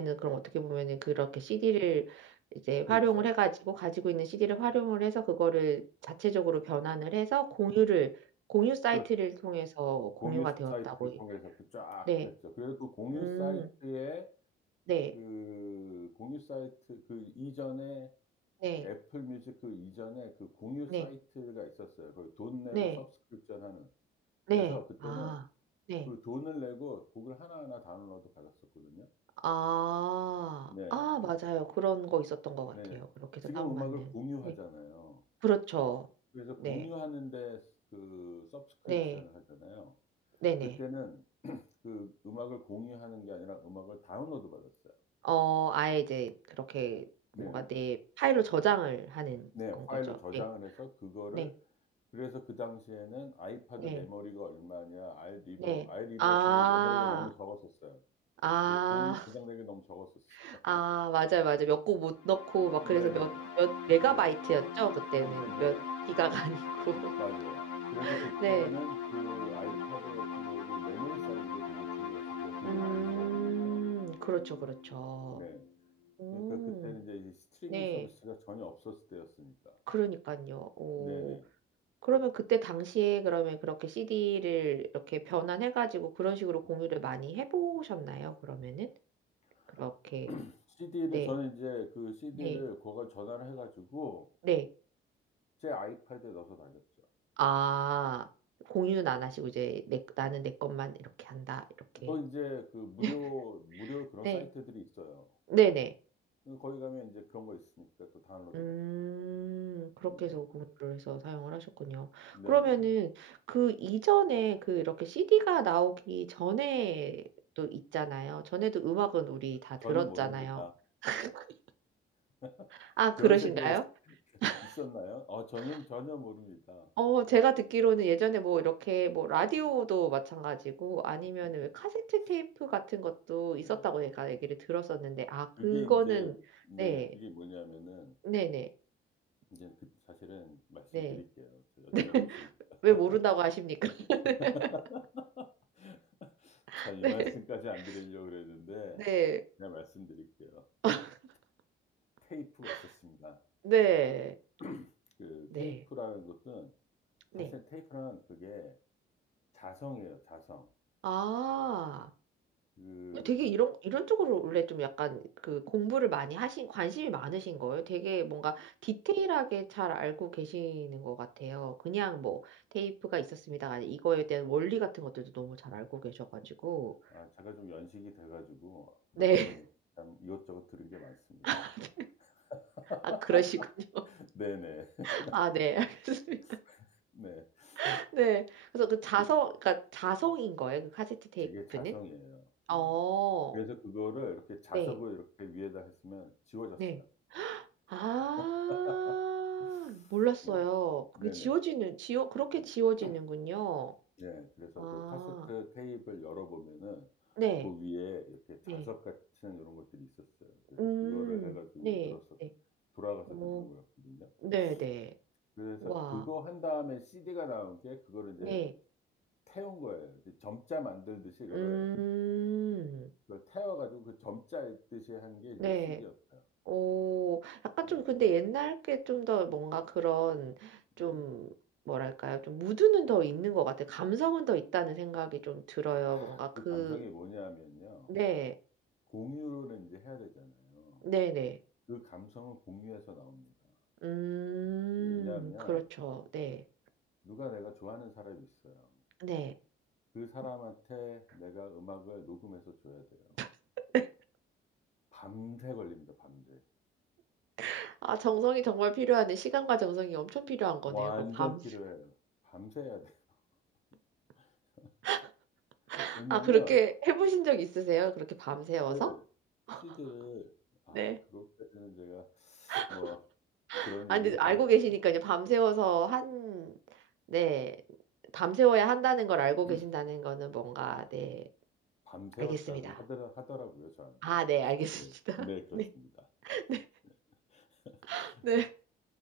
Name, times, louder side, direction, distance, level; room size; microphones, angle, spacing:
voice 1, 0.0-2.3 2.7-8.1 8.5-11.1 12.1-12.3 13.1-13.7 14.9-15.1 18.6-18.9 20.9-21.1 22.7-23.0 24.5-24.8 25.0-25.4 25.9-26.1 29.4-33.1 33.6-33.8 34.4-34.5 35.4-36.1 36.6-36.9 38.9-39.2 40.4-40.7 45.2-46.3 46.7-47.0 47.5-49.5 50.3-50.4 51.3-51.5 53.8-54.0 55.6-55.9 56.2-57.3 58.4-59.2 60.3-63.3 63.6-65.7 66.2-67.1 68.0-68.7 72.6-75.4 76.2-76.9 77.7-78.1 79.9-81.4 82.0-88.9 89.8-90.3 91.1-91.3 92.3-92.6 94.4-94.7 97.4-98.2 98.7-101.6 103.0-103.1 104.2-104.4 105.5-105.9 108.5-117.2 117.6-120.6 121.0-121.4 123.0-123.8 124.4-124.8 127.0-136.3 136.8-137.1 138.2-138.7 140.9-141.2 141.9-142.5 142.8-144.7 146.7-147.3 149.0-149.4 150.8-151.2 152.6-152.8 153.6-154.3 155.5-155.8 157.3-157.5 161.0-162.1 163.1-176.9 179.2-179.6 181.4-182.1 183.3-183.6 185.0-186.4 187.8-192.0 192.7-193.6 194.7-194.9 196.8-197.0 197.3-203.9 204.8-205.5 207.4-207.7 208.7-208.9 210.8-211.6 211.8-212.1 212.4-212.5 213.3-213.7 214.4-215.1 215.8-216.2 218.4-218.7 221.5-223.1 225.6-226.0 226.7-231.5 231.9-237.0 238.1-238.5 241.0-241.6 244.0-246.6 249.2-249.5 253.4-253.5 253.9-254.1 257.6-261.1 261.4-261.6 265.0-265.3 265.9-269.1 269.7-269.8 270.9-271.2 272.7-273.1 273.7-276.7 277.3-277.8 278.3-281.4 282.4-282.9 284.2-285.5 285.7-285.9 286.4-286.8 288.1-288.7, right 10 dB, 70° right, 0.4 m, -31 dB
voice 2, 2.9-3.2 8.9-9.1 10.2-12.3 12.6-14.3 15.1-18.1 18.8-23.1 23.3-23.9 24.5-25.4 26.1-29.1 30.7-31.0 32.7-33.0 33.4-35.2 36.3-37.6 37.9-39.9 40.6-44.9 47.3-47.7 49.5-51.5 52.1-58.0 58.7-60.6 62.8-63.4 64.0-64.3 65.2-65.8 66.9-67.6 67.9-73.8 75.3-75.6 76.3-77.3 77.6-79.8 80.9-81.5 89.6-89.9 90.3-94.3 95.6-97.1 102.1-105.3 106.5-108.7 110.1-110.4 112.3-112.8 119.8-120.7 122.4-122.9 123.2-123.7 124.8-126.9 133.6-133.8 135.6-136.3 136.7-138.1 139.5-139.8 140.1-142.8 144.4-149.0 149.6-150.6 152.2-153.4 154.6-154.9 155.2-156.7 157.3-158.8 159.5-160.7 162.8-163.4 177.1-179.6 180.0-181.5 182.2-183.4 184.1-185.4 186.7-186.9 187.1-187.8 189.2-189.3 191.4-192.4 192.7-192.9 193.5-197.0 198.4-199.2 199.6-200.1 200.4-200.6 201.2-201.5 202.6-202.7 203.0-203.2 204.2-207.1 207.6-212.2 212.9-214.3 214.6-214.8 215.6-218.6 219.5-221.9 223.3-226.4 227.9-228.0 231.0-231.2 236.1-238.1 239.1-241.0 241.9-243.5 245.0-245.8 247.2-248.9 250.1-253.4 255.1-256.6 260.9-262.1 262.4-263.1 264.4-264.5 264.8-264.9 266.2-266.7 268.9-269.2 269.8-270.5 270.9-273.2 273.9-274.6 279.6-279.8 280.9-281.1 282.1-284.2 284.9-285.1 285.4-286.3 287.5-288.3, left 4 dB, 35° left, 0.6 m, -43 dB
sound 1, 62.2-75.7, left 7 dB, 90° left, 0.5 m, -40 dB
3.1 x 2.5 x 4.0 m
cardioid pair, 90°, 20 cm